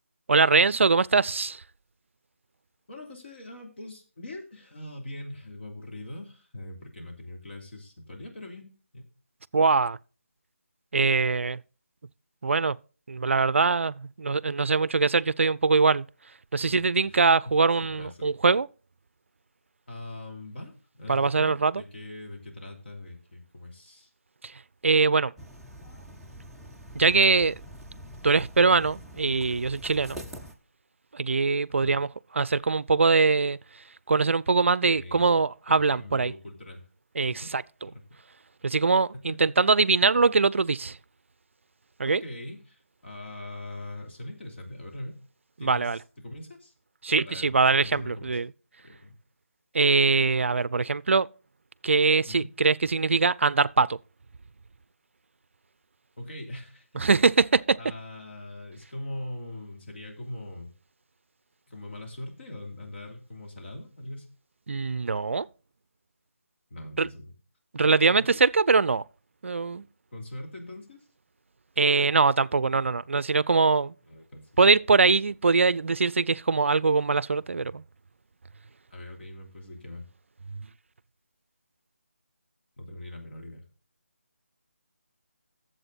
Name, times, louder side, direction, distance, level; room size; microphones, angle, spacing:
voice 1, 0.3-1.6 9.5-10.0 10.9-11.6 12.4-12.8 13.1-16.1 16.5-18.7 21.1-21.8 24.8-25.3 26.9-27.5 28.2-30.2 31.1-32.1 32.4-33.6 34.1-36.3 37.2-37.6 38.6-41.0 42.0-42.2 45.6-46.0 47.0-48.5 49.7-51.3 51.8-54.0 57.0-57.8 64.7-65.5 67.0-67.1 67.7-69.0 69.4-69.8 71.8-73.9 74.6-77.8, right 4 dB, 60° right, 0.4 m, -22 dB
voice 2, 2.9-9.0 16.6-17.2 17.8-18.3 19.9-24.1 31.8-32.0 34.8-35.4 35.7-36.8 37.3-37.5 37.9-38.0 39.4-39.5 42.0-45.1 45.6-46.7 47.2-48.4 48.8-49.1 52.2-52.5 56.2-57.0 57.8-60.7 61.7-64.2 66.7-67.3 68.1-68.4 70.1-71.0 72.0-72.1 74.1-74.5 78.9-80.0 82.8-83.6, left 1 dB, 50° left, 2.9 m, -41 dB
sound 1, 25.4-30.5, equal, ahead, 0.5 m, -44 dB
11.0 x 7.6 x 3.9 m
figure-of-eight pair, 160°, 8 cm